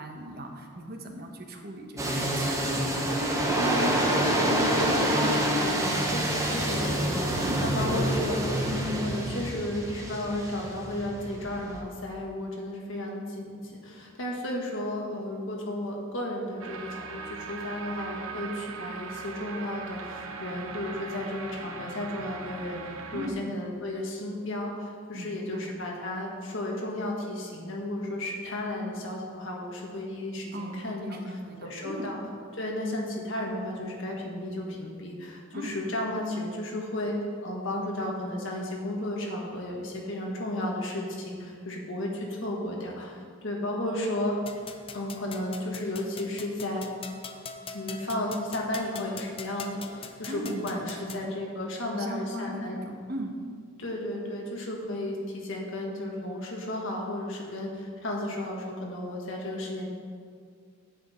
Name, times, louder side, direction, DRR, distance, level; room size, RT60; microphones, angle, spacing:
voice 1, 0.0-2.8 7.4-7.6 23.1-23.5 25.1-25.8 30.5-32.2 35.5-35.7 50.2-51.4 51.9-53.4, right 1 dB, 45° right, 3 dB, 0.9 m, -38 dB
sound 1, 2.0-11.8, right 1 dB, 15° right, 0.9 m, -27 dB
voice 2, 3.5-22.8 23.1-31.2 31.6-32.2 32.6-37.1 37.4-44.4 44.9-46.9 47.7-52.8 53.8-59.9, left 1 dB, 60° left, -1 dB, 1.6 m, -33 dB
sound 2, 16.6-23.3, right 4 dB, 70° right, 0.7 m, -39 dB
sound 3, 44.5-51.3, left 5 dB, 25° left, 0.5 m, -43 dB
9.5 x 8.3 x 4.3 m, 2.1 s
head